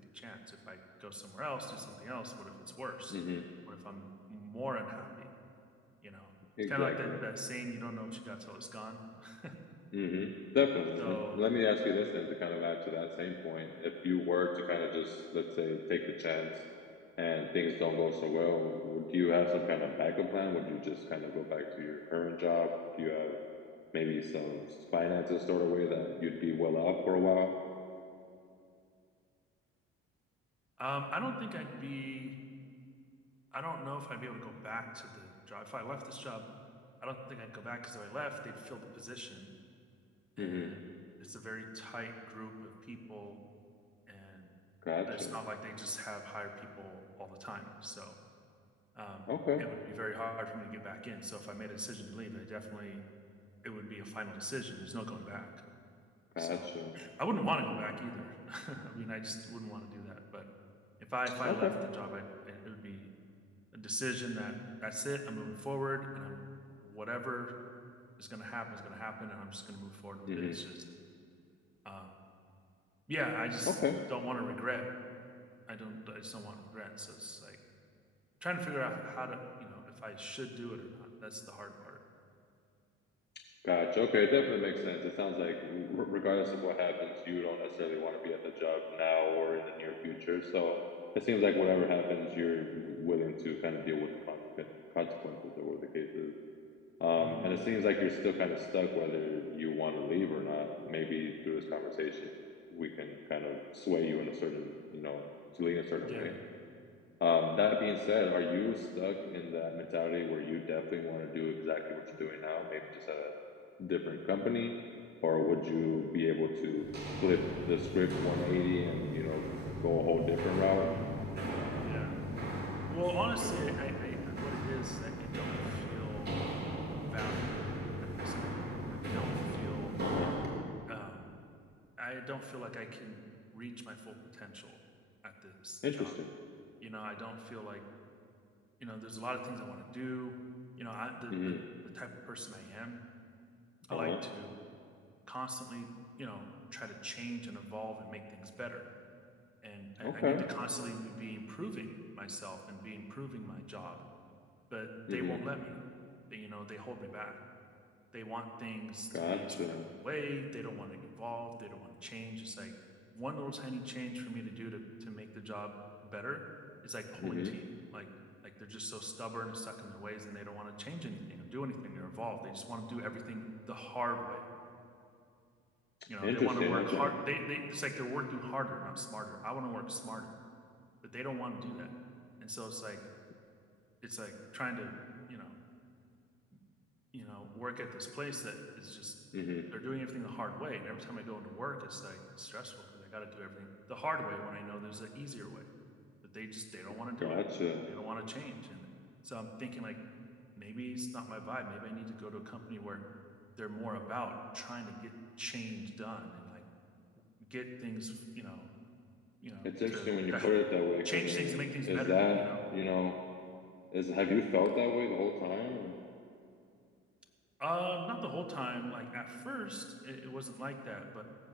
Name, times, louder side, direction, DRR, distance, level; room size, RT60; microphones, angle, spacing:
voice 1, 0.1-3.2 3.7-5.3 6.0-6.3 6.7-9.6 11.0-11.4 30.8-32.4 33.5-36.4 37.0-39.5 40.4-40.9 41.2-43.4 44.1-44.5 45.1-48.2 48.9-49.2 49.6-53.0 53.6-55.5 56.4-56.7 56.9-60.5 61.1-63.1 63.7-64.5 64.8-66.4 66.7-67.5 68.2-70.8 71.8-72.1 73.1-73.8 74.1-74.9 75.7-77.6 78.4-82.0 97.2-97.5 106.0-106.4 120.8-121.1 121.8-122.1 122.9-126.3 127.0-127.5 128.2-130.0 130.9-131.2 132.0-133.2 133.5-134.8 135.2-136.2 136.8-137.8 138.8-140.3 140.8-141.6 141.9-143.0 143.9-144.5 145.3-145.9 146.2-148.9 149.6-154.0 154.7-155.8 156.3-157.4 158.1-159.5 159.9-162.7 163.1-165.7 166.0-166.4 166.8-167.6 167.9-168.1 168.4-174.5 176.1-180.3 181.0-181.9 182.4-183.0 184.0-184.9 185.3-185.6 187.1-189.2 189.7-195.6 196.3-197.4 197.9-198.9 199.2-200.0 200.6-203.0 203.6-205.1 205.4-206.6 207.5-208.7 209.4-210.5 211.0-212.6 217.6-221.2, equal, 5° right, 3 dB, 2.2 m, -42 dB
voice 2, 3.1-3.4 6.6-7.2 9.9-16.6 17.2-23.4 23.9-27.5 40.4-40.7 44.8-45.4 49.3-49.6 56.4-56.9 61.4-61.7 70.3-70.6 73.7-74.0 83.6-90.8 91.1-94.7 94.9-96.3 97.0-102.2 102.7-105.2 105.5-106.3 107.2-113.3 113.8-114.7 115.2-119.5 119.8-120.9 130.0-130.3 135.8-136.3 141.3-141.6 143.9-144.2 150.0-150.4 155.1-155.4 159.1-159.9 167.2-167.5 176.2-177.1 189.3-189.6 197.2-197.9 209.6-211.6 211.9-212.4 212.7-213.1 213.9-215.9, left 6 dB, 35° left, 5 dB, 0.9 m, -33 dB
Walk footsteps, 116.8-130.6, equal, 35° right, 3.6 m, -38 dB
17.0 x 7.4 x 7.8 m, 2.4 s
hypercardioid pair, 60°, 29 cm